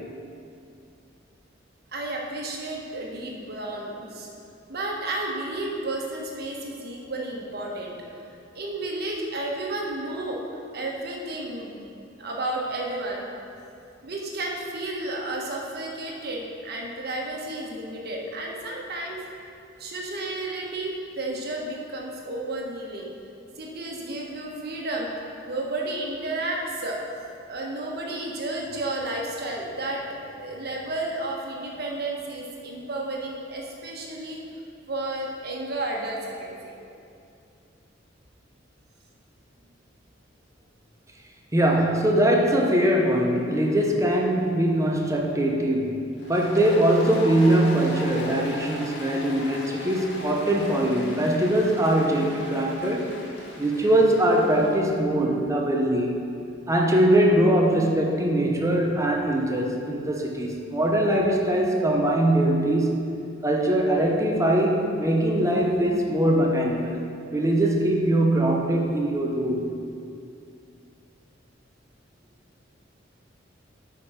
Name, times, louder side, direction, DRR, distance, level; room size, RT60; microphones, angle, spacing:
voice 1, 1.9-4.3 4.7-8.2 8.5-11.9 12.2-13.3 14.0-19.2 19.8-23.1 23.6-25.1 25.5-27.0 27.5-34.4 34.9-36.8, right 2 dB, 55° right, -1 dB, 1.4 m, -32 dB
voice 2, 41.5-53.1 53.6-56.1 56.7-63.0 63.4-67.0 67.3-69.7, right 1 dB, 15° right, 0 dB, 0.8 m, -22 dB
Applause, 46.1-54.9, left 2 dB, 70° left, 1.9 m, -39 dB
9.0 x 5.1 x 5.8 m, 2.5 s
head